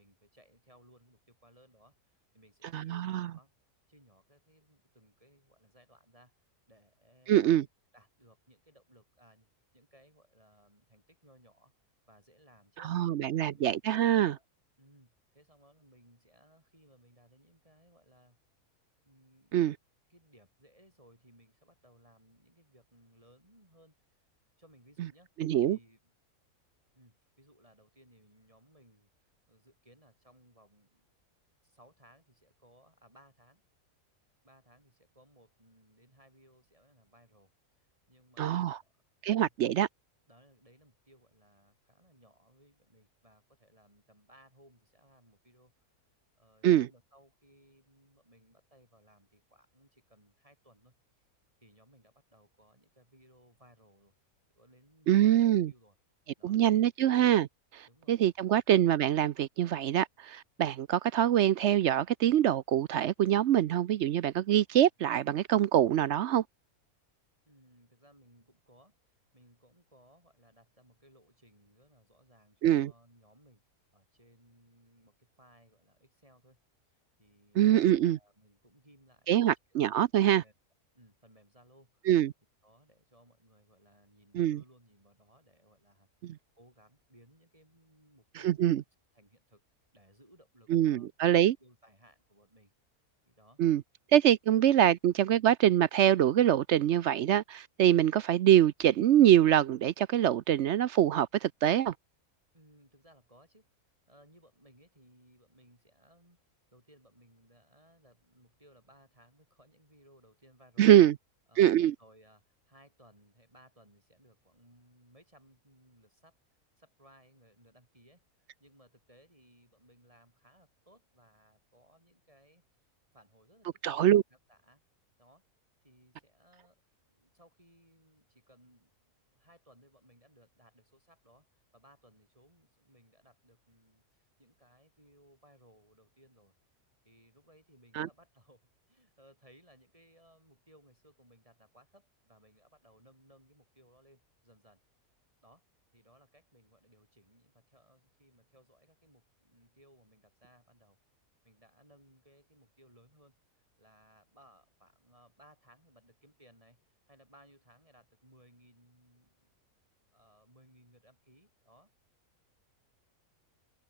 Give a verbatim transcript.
mình phải chạy theo luôn cái mục tiêu quá lớn đó, thì mình sẽ chia À. nhỏ chia nhỏ cái cái từng cái, gọi là, giai đoạn ra để Ừm, ừm. đạt được những cái động lực, à, những cái, gọi là, thành tích nho nhỏ và dễ làm trước. Ờ, bạn làm vậy đó ha. Ừm, thế xong đó là mình sẽ khi mà mình đạt đến những cái, gọi là, ừm, Ừm. cái điểm dễ rồi thì mình sẽ bắt đầu làm những cái việc lớn hơn. Cho mình ví dụ Ừm, nhá, mình hiểu. thì ừm, ví dụ là đầu tiên thì nhóm mình, ờ, dự kiến là trong vòng sáu tháng thì sẽ có à, ba tháng, ba tháng thì sẽ có một đến hai video sẽ là viral. Nhưng Ồ, mà kế hoạch vậy đó. đó là đấy là mục tiêu, gọi là, khá là nhỏ với bọn mình và có thể làm tầm ba hôm thì sẽ ra một video. Ờ, Ừm. nhưng mà sau khi bọn mình bắt tay vào làm thì khoảng chỉ cần hai tuần thôi, thì nhóm mình đã bắt đầu có những cái video viral rồi, có đến một triệu Ừm, view rồi. vậy cũng Đó, nhanh đó chứ ha. đúng rồi. Thế thì trong quá trình mà bạn làm việc như vậy đó, bạn có cái thói quen theo dõi cái tiến độ cụ thể của nhóm mình hông? Ví dụ như bạn có ghi chép lại bằng cái công cụ nào đó hông? Ừm, thực ra mình cũng có, mình cũng có, gọi là, đặt ra một cái lộ trình rất là rõ ràng Ừm. cho nhóm mình ở trên một cái file, gọi là, Excel thôi. Thì Ừm, ừm, ừm. và mình cũng ghim lại Kế ở hoạch trên nhỏ thôi phần ha. mềm ừm, phần mềm Zalo, Ừm. thì đó để cho mọi người, gọi là, nhìn Ừm. luôn luôn nhìn vào đó để, gọi là, Ừm. cố gắng biến những cái mục tiêu thành hiện thực để giữ động lực Ừm, cho có cái mục lý. tiêu dài hạn của bọn mình. Thì đó. Ừm, thế thì không biết là trong cái quá trình mà theo đuổi cái lộ trình như vậy đó, thì mình có phải điều chỉnh nhiều lần để cho cái lộ trình đó nó phù hợp với thực tế hông? Ừm, thực ra là có chứ. Ờ, như bọn mình ấy thì bọn mình sẽ đầu tiên bọn mình đã đặt mục tiêu là ba tháng mới có những video đầu tiên viral. Ừm, ừm, Ờ, ừm. rồi, à, hai tuần hay ba tuần thì sẽ được khoảng mấy trăm, ưm, lượt sub subscribe ấy, người lượt đăng ký ấy. Nhưng mà thực tế thì bọn mình làm khá là tốt và có những cái phản hồi rất là Vượt tích cực trội từ luôn. khán giả. Đó, thì sẽ sau khi chỉ cần hai tuần thôi bọn mình đã được đạt được số sub đó, và ba tuần thì số mình đã đạt được, ừm, những cái video viral đầu tiên rồi. Thì lúc đấy thì mình Hả? đã bắt đầu, ờ, thấy là những cái, ơ, mục tiêu ngày xưa của mình đặt là quá thấp và mình đã bắt đầu nâng nâng cái mục tiêu đó lên dần dần. Đó, thì đó là cách mình, gọi là, điều chỉnh và theo khi mà theo dõi các cái mục, ừm, tiêu mà mình đặt ra ban đầu. Mình đã nâng cái cái mục tiêu lớn hơn là bờ khoảng, ờ, ba tháng thì bật được kiếm tiền này, hay là bao nhiêu tháng thì đạt được mười nghìn, ờ, mười nghìn lượt đăng ký, đó.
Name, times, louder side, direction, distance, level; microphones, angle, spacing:
voice 1, 0.0-3.5 3.9-6.3 6.7-7.7 7.9-9.5 9.7-11.7 12.1-13.0 13.4-14.4 14.8-18.4 19.0-19.6 20.1-23.9 24.6-26.1 26.9-31.1 31.6-33.6 34.4-38.9 39.3-39.5 40.3-45.7 46.4-51.2 51.6-54.2 54.5-55.3 55.7-56.0 56.4-56.6 57.9-58.2 67.5-69.0 69.3-73.6 73.9-80.5 80.9-82.1 82.6-88.8 89.1-89.6 89.9-92.7 93.2-93.6 94.5-94.6 102.5-103.7 104.1-106.4 106.7-111.1 111.5-116.4 116.8-122.6 123.1-124.0 124.3-124.8 125.2-125.4 125.8-126.8 127.1-128.9 129.3-136.5 137.0-144.8 145.4-145.6 145.9-151.0 151.4-156.8 157.1-159.5 160.1-161.9, right 1 dB, 20° right, 7.5 m, -63 dB
voice 2, 2.7-3.3 7.3-7.6 12.8-14.4 19.5-19.8 25.4-25.8 38.4-38.8 39.2-39.9 46.6-46.9 55.1-55.7 56.4-57.5 57.7-66.4 72.6-72.9 77.5-78.2 79.3-80.4 82.1-82.3 84.3-84.6 86.2-86.3 88.4-88.8 90.7-91.5 93.6-93.8 94.1-101.9 110.8-111.2 111.6-111.9 123.8-124.2 137.9-138.1, right 11 dB, 65° right, 0.7 m, -24 dB
omnidirectional pair, 1.6 m